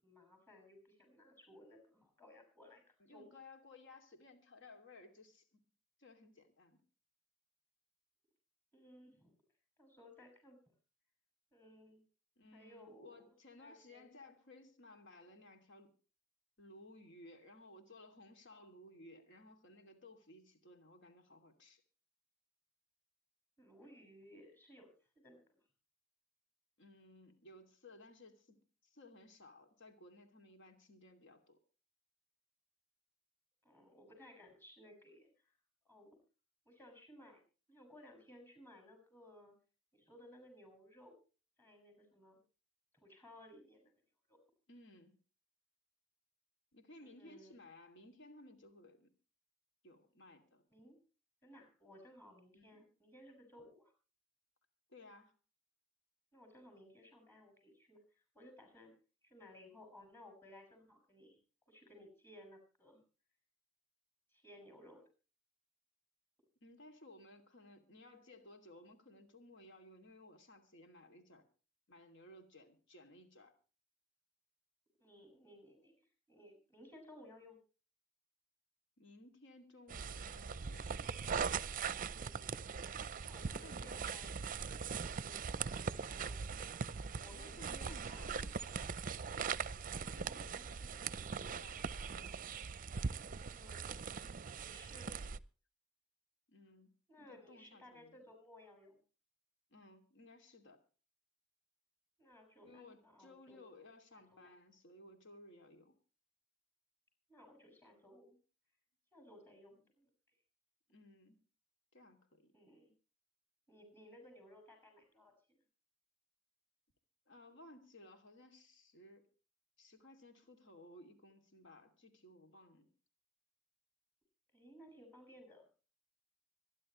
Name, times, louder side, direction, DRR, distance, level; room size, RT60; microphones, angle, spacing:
voice 1, 0.0-3.4 8.7-9.3 9.8-10.6 11.5-12.0 12.5-13.3 13.6-14.1 23.6-25.6 33.6-35.5 35.8-36.2 36.6-37.4 37.7-39.6 39.9-41.2 41.6-42.4 42.9-43.9 44.3-44.4 47.0-47.6 50.7-51.0 51.4-53.9 56.3-58.9 59.2-61.4 61.7-63.0 64.3-65.1 75.0-75.9 76.3-77.6 82.0-82.7 83.2-84.3 85.0-88.6 89.9-91.0 93.5-94.1 94.5-95.2 97.1-99.0 102.2-103.6 104.1-104.6 107.3-108.4 109.1-110.1 112.5-112.9 113.7-115.6 124.5-125.7, left 1 dB, 10° left, 5 dB, 6.6 m, -59 dB
voice 2, 3.0-5.6 6.0-6.8 12.4-15.9 16.6-21.8 26.8-31.6 44.7-45.2 46.7-49.1 49.8-50.6 52.5-52.9 54.9-55.3 66.6-71.4 71.9-73.5 79.0-80.9 83.6-84.0 87.3-88.6 91.5-91.9 96.5-96.9 97.2-98.2 99.7-100.8 102.6-105.9 110.9-111.4 111.9-112.5 117.3-119.3 119.8-122.9, left 2 dB, 65° left, 5 dB, 2.7 m, -58 dB
sound 1, 79.9-95.4, right 6 dB, 40° right, 0.6 m, -41 dB
25.5 x 11.0 x 3.1 m, 0.36 s
head